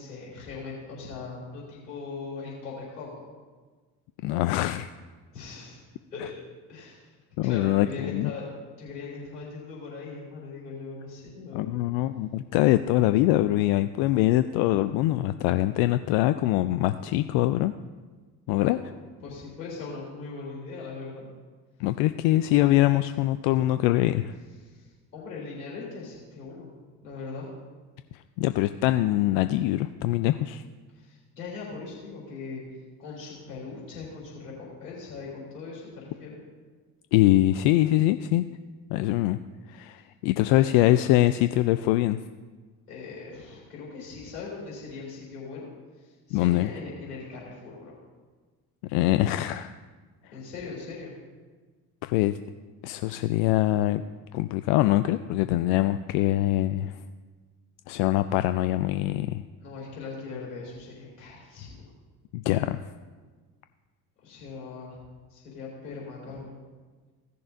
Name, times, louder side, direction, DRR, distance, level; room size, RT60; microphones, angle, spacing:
voice 1, 0.0-3.2 5.3-5.8 6.1-6.4 6.7-7.1 7.4-11.7 18.6-18.9 19.2-21.2 24.6-24.8 25.1-26.7 27.0-27.5 31.0-32.6 33.0-36.4 40.5-40.8 42.9-45.7 46.3-47.9 50.3-51.1 59.6-61.8 64.2-65.0 65.3-66.5, left 4 dB, 85° left, -5 dB, 3.2 m, -40 dB
voice 2, 4.2-4.9 7.4-8.3 11.5-17.7 18.5-18.8 21.8-24.4 28.4-30.6 37.1-38.4 38.9-39.4 39.7-42.2 46.3-46.7 48.9-49.7 52.0-52.4 52.8-54.0 54.3-57.0 57.9-59.4 62.3-62.8, left 15 dB, 70° left, 11 dB, 0.5 m, -23 dB
16.5 x 6.7 x 2.6 m, 1.4 s
hypercardioid pair, 50°, 46 cm